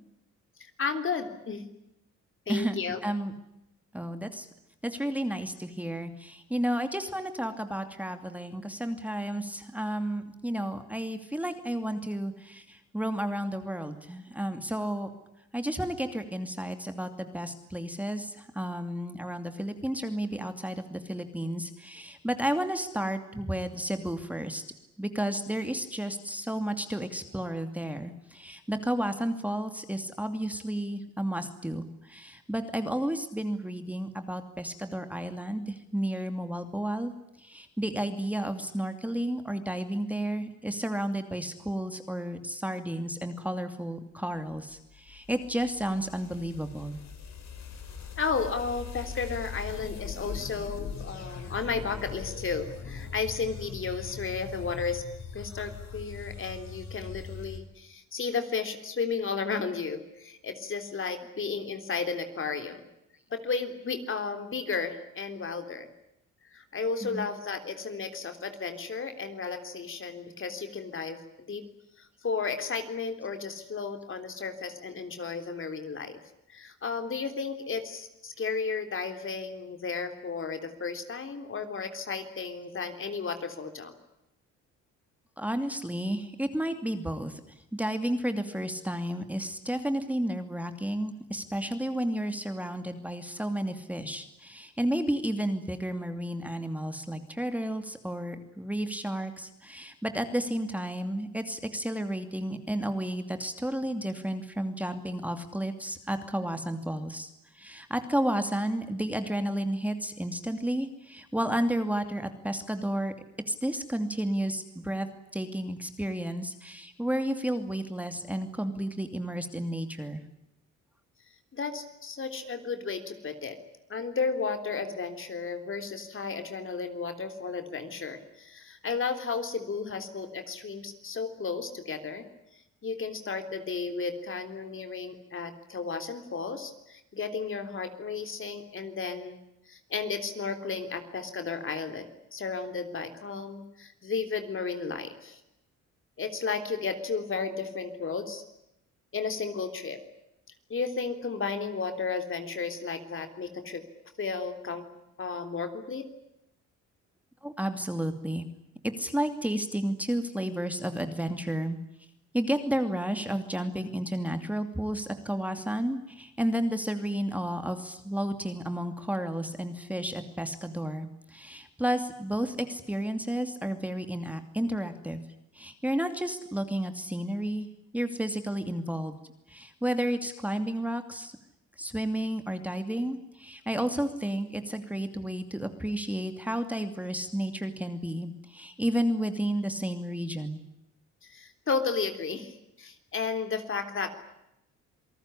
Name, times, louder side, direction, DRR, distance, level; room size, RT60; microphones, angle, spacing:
voice 1, 0.6-1.6 2.5-3.0 48.2-55.0 55.3-62.9 63.3-65.9 66.5-71.6 72.0-76.2 76.5-83.9 121.5-123.6 123.9-132.3 132.8-139.4 139.7-145.4 146.2-148.4 149.1-150.0 150.7-153.8 154.2-154.9 155.2-156.1 191.2-194.1, left 5 dB, 45° left, 7 dB, 3.5 m, -33 dB
voice 2, 3.0-3.3 3.9-4.5 4.8-15.1 15.5-24.6 25.0-37.1 37.4-47.0 67.0-67.3 85.4-87.4 87.7-107.3 107.5-113.1 113.5-120.2 157.4-158.5 158.8-161.8 162.3-175.2 175.5-177.7 177.9-179.2 179.5-181.3 181.8-190.6, right 1 dB, 5° right, 7 dB, 2.6 m, -32 dB
sound 1, 44.7-57.6, left 6 dB, 60° left, 5.2 m, -41 dB
28.0 x 19.0 x 10.0 m, 0.85 s
cardioid pair, 90°, 30 cm